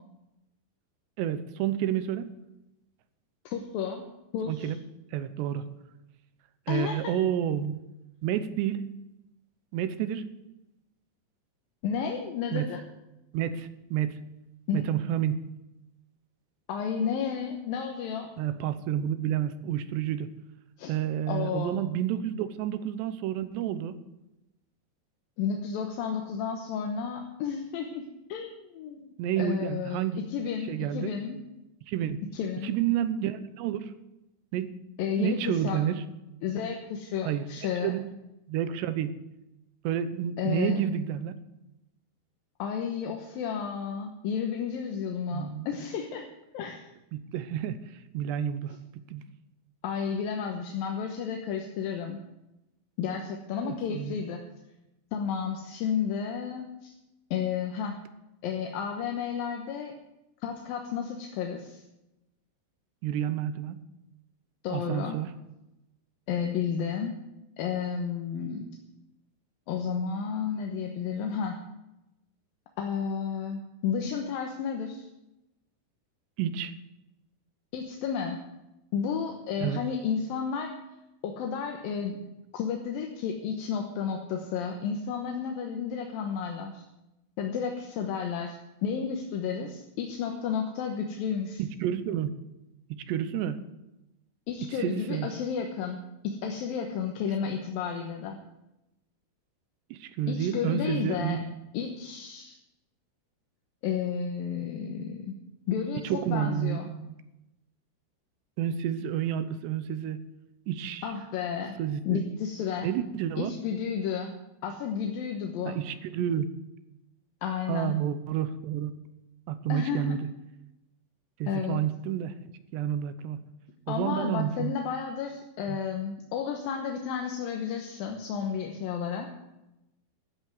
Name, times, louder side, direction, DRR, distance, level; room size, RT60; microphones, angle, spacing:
voice 1, 1.2-2.3 4.5-4.8 5.1-5.6 6.7-7.8 8.2-9.0 9.7-10.3 12.5-12.7 13.3-14.1 14.7-15.4 18.4-20.3 20.9-24.0 29.2-30.2 30.7-31.1 31.9-32.2 32.6-33.9 34.5-34.8 35.2-36.1 37.3-37.5 37.8-38.1 38.5-39.1 39.8-41.4 45.3-45.7 47.1-48.7 49.1-49.2 53.6-54.1 63.0-63.8 64.7-65.3 76.4-76.7 79.6-79.8 91.6-92.3 92.9-93.6 94.8-95.3 99.9-101.4 105.9-107.0 108.6-110.2 110.7-111.1 111.8-112.2 112.8-113.5 115.7-116.5 117.7-118.9 119.5-120.2 121.4-122.4 122.7-123.4 123.9-124.7 125.7-125.8, right 10 dB, 80° right, 12 dB, 3.0 m, -30 dB
voice 2, 3.5-4.1 4.3-4.7 6.7-7.1 11.8-12.8 14.7-14.8 16.7-18.3 20.8-20.9 21.3-21.8 25.4-31.4 32.3-32.7 35.0-35.8 36.4-37.9 40.4-40.9 42.6-46.3 46.5-46.9 49.8-52.2 53.0-54.4 55.1-56.9 57.3-58.0 58.4-59.9 60.4-61.8 64.6-65.2 66.3-67.2 67.6-68.6 69.7-71.6 72.8-75.1 77.7-78.4 78.9-80.7 81.2-82.2 82.5-86.8 87.4-91.6 94.5-98.4 100.3-101.4 101.7-102.6 103.8-105.4 105.7-106.9 111.0-111.8 112.1-112.9 113.4-114.3 114.6-115.8 117.4-118.0 119.7-120.1 121.5-121.8 123.9-129.3, left 7 dB, 70° left, 3 dB, 2.5 m, -32 dB
13.0 x 8.1 x 9.4 m, 0.92 s
omnidirectional pair, 4.9 m